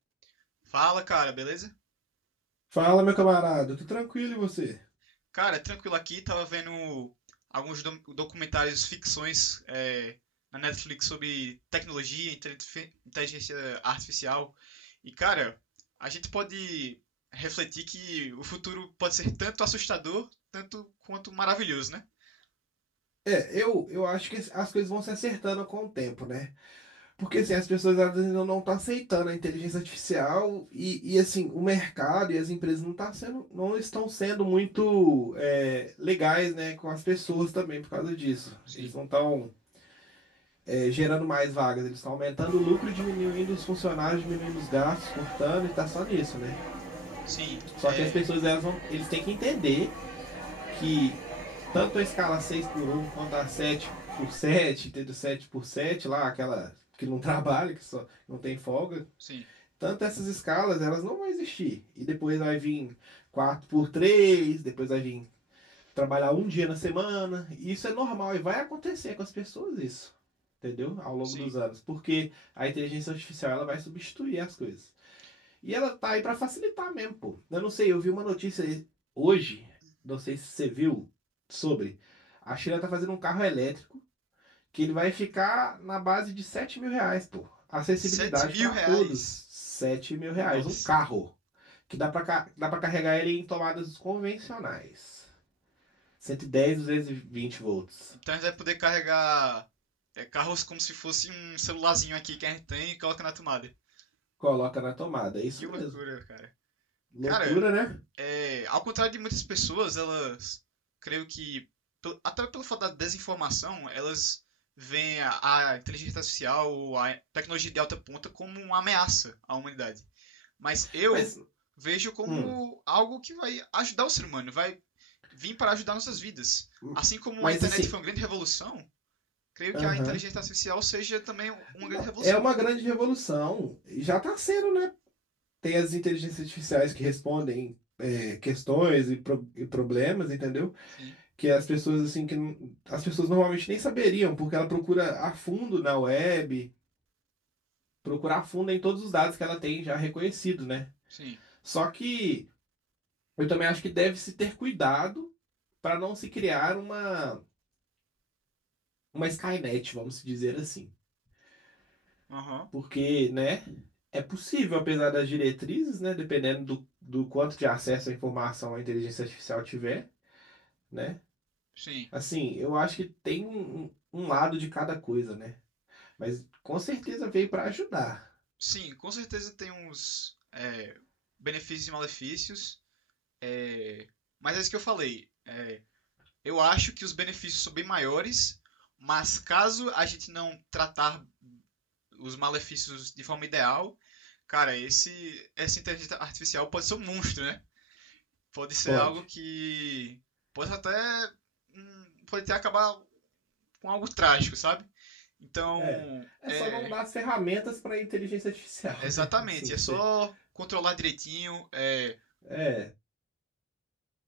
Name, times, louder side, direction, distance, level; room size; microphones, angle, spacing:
voice 1, 0.7-1.7 5.3-7.1 7.5-10.1 10.5-12.9 13.1-15.5 16.0-16.9 17.3-20.3 20.5-22.0 38.8-38.9 47.3-48.2 59.2-59.4 71.2-71.5 88.0-89.3 90.4-90.9 98.3-99.6 100.2-103.7 105.6-106.5 107.2-107.6 108.2-110.6 111.0-111.6 112.0-114.4 114.8-120.0 120.6-121.3 121.8-124.7 125.4-126.6 126.9-128.8 129.6-132.3 141.0-141.2 151.2-151.4 162.3-162.7 171.8-172.1 178.6-180.9 181.4-182.7 183.4-184.0 184.4-185.2 185.5-185.8 186.4-188.5 189.0-191.3 192.2-193.9 194.2-197.6 198.0-198.1 198.5-200.2 200.5-201.3 201.7-203.0 203.8-205.2 205.5-206.9 209.0-210.3 210.6-212.1, right 6 dB, 75° right, 0.6 m, -31 dB
voice 2, 2.7-4.8 23.3-39.5 40.7-46.5 47.7-50.4 50.7-51.2 51.7-53.9 54.2-56.7 57.0-58.0 58.3-59.0 59.5-65.2 65.6-70.1 70.6-74.7 75.0-75.3 75.6-78.8 79.2-79.7 80.0-81.0 81.5-81.9 82.5-83.8 84.7-87.4 87.7-89.2 89.5-91.3 91.6-95.2 96.2-98.1 104.4-106.0 107.1-107.9 121.1-121.3 122.3-122.5 126.8-126.9 127.4-127.9 129.7-130.2 131.8-134.9 135.6-137.7 138.0-146.7 148.0-150.8 151.6-152.4 153.4-155.2 155.8-157.4 159.1-160.8 162.7-163.8 164.1-166.8 167.0-170.0 170.9-171.1 172.1-173.9 174.1-175.5 175.9-178.3 198.9-199.1 205.8-206.0 206.4-209.3 209.6-210.0 212.5-212.9, right 1 dB, ahead, 1.3 m, -29 dB
sound 1, 42.4-54.4, right 2 dB, 20° right, 2.1 m, -40 dB
5.0 x 2.8 x 2.3 m
head